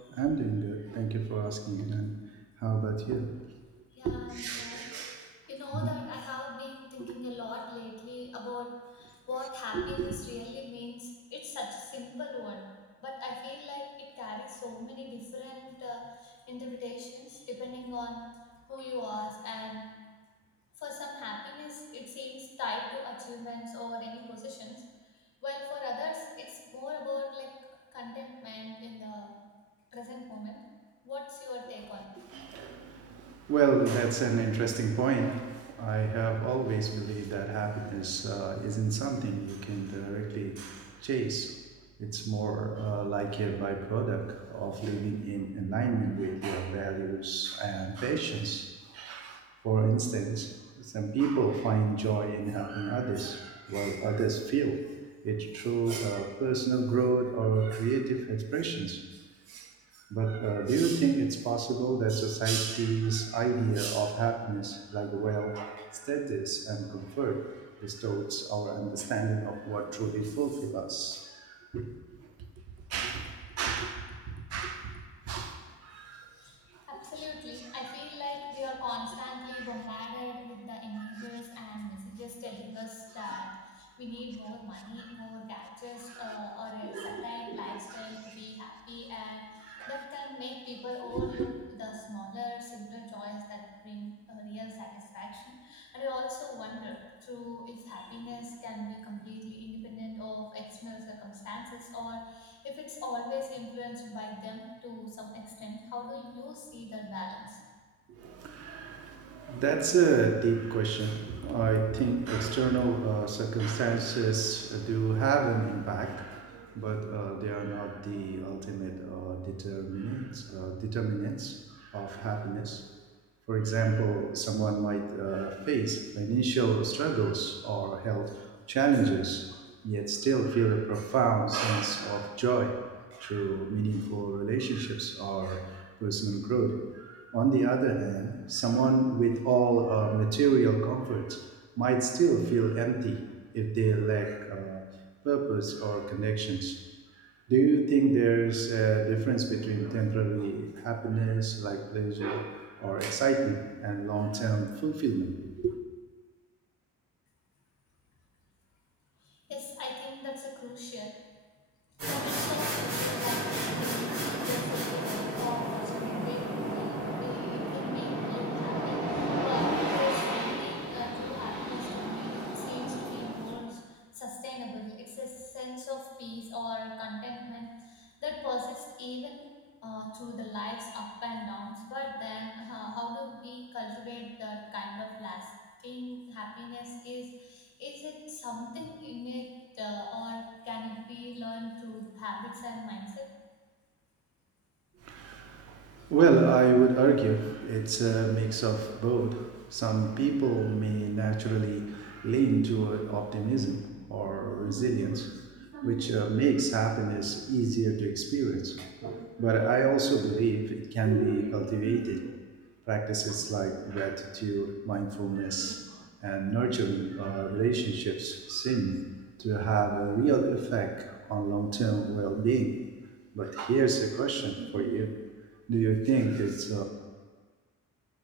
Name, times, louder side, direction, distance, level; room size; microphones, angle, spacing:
voice 1, 0.2-2.1 2.6-3.3 4.0-5.3 5.7-5.9 9.7-10.1 32.3-41.6 42.0-54.9 55.2-59.0 59.5-59.7 60.1-67.4 67.8-71.9 72.9-74.1 74.5-74.9 75.3-76.3 79.5-79.6 81.2-81.3 83.2-83.4 85.0-85.1 86.1-86.2 86.8-87.6 88.0-88.1 89.7-89.9 91.1-91.5 108.1-122.8 123.5-129.6 129.8-132.8 133.1-141.5 141.8-143.2 143.5-144.9 145.2-146.8 147.5-155.7 195.0-212.3 212.9-216.0 216.2-219.0 219.4-222.7 223.3-225.1 225.7-226.8, right 6 dB, 55° right, 0.4 m, -29 dB
voice 2, 4.0-4.9 5.5-12.6 13.0-18.2 18.7-19.8 20.8-24.8 25.2-27.5 27.9-29.3 29.9-30.6 31.0-32.2 75.9-76.0 76.3-76.6 76.9-83.5 83.7-107.6 159.2-161.1 162.0-179.5 179.8-185.4 185.8-189.5 189.7-193.3 195.9-196.1, left 2 dB, 70° left, 0.7 m, -40 dB
sound 1, 162.0-173.5, right 1 dB, 85° right, 1.5 m, -33 dB
4.5 x 2.5 x 3.1 m
cardioid pair, 90°, 30 cm